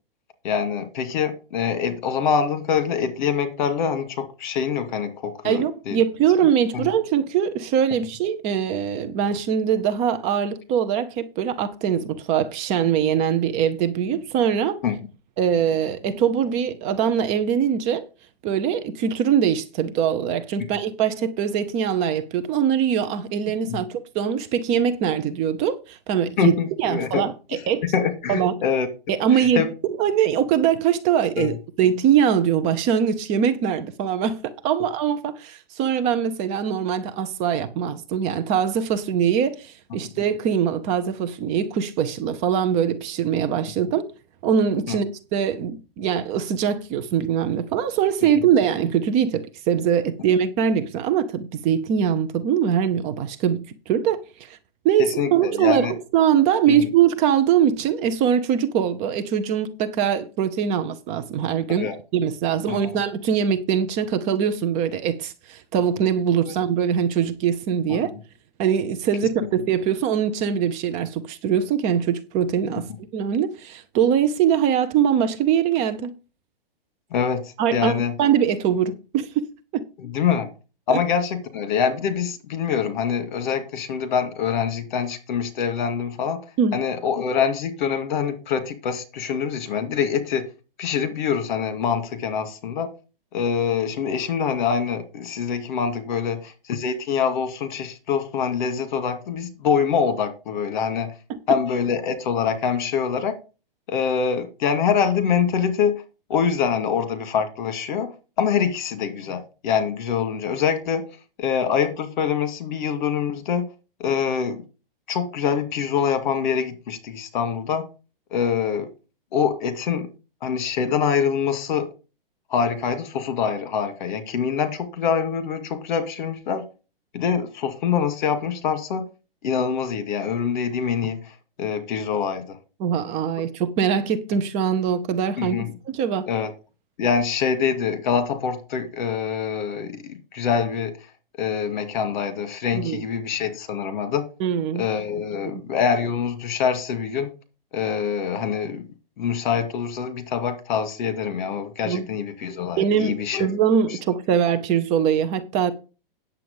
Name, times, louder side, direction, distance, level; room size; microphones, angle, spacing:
voice 1, 0.4-6.0 6.7-6.9 14.8-14.9 23.7-23.8 26.4-27.2 27.9-28.9 29.3-29.7 31.4-31.5 44.9-45.0 55.2-55.9 56.7-56.8 61.8-62.0 62.7-63.0 66.5-66.6 67.9-68.0 77.1-78.1 80.0-80.5 80.9-86.4 86.7-90.5 90.8-92.9 93.3-101.1 101.5-103.3 103.9-106.0 106.3-108.1 108.4-111.0 111.4-113.7 114.0-114.6 115.1-117.9 118.3-118.9 119.3-120.1 120.4-121.9 122.5-126.6 127.1-129.0 129.4-132.6 135.4-135.7 136.3-136.5 137.0-140.9 141.4-144.2 144.8-147.3 147.7-148.9 149.2-153.5 153.9-154.0, left 7 dB, 55° left, 2.4 m, -25 dB
voice 2, 5.4-14.8 15.4-18.0 18.4-27.8 28.3-28.5 29.1-44.0 44.4-54.6 54.8-55.9 56.1-68.1 68.6-72.9 73.1-76.1 77.6-79.5 79.7-79.8 80.9-81.0 86.6-86.7 101.3-101.4 132.8-135.6 135.9-136.3 142.7-143.0 144.4-144.9 145.5-145.6 151.8-152.1 152.8-155.7, right 8 dB, 25° right, 0.7 m, -22 dB
9.4 x 7.6 x 5.4 m
hypercardioid pair, 145°, 29 cm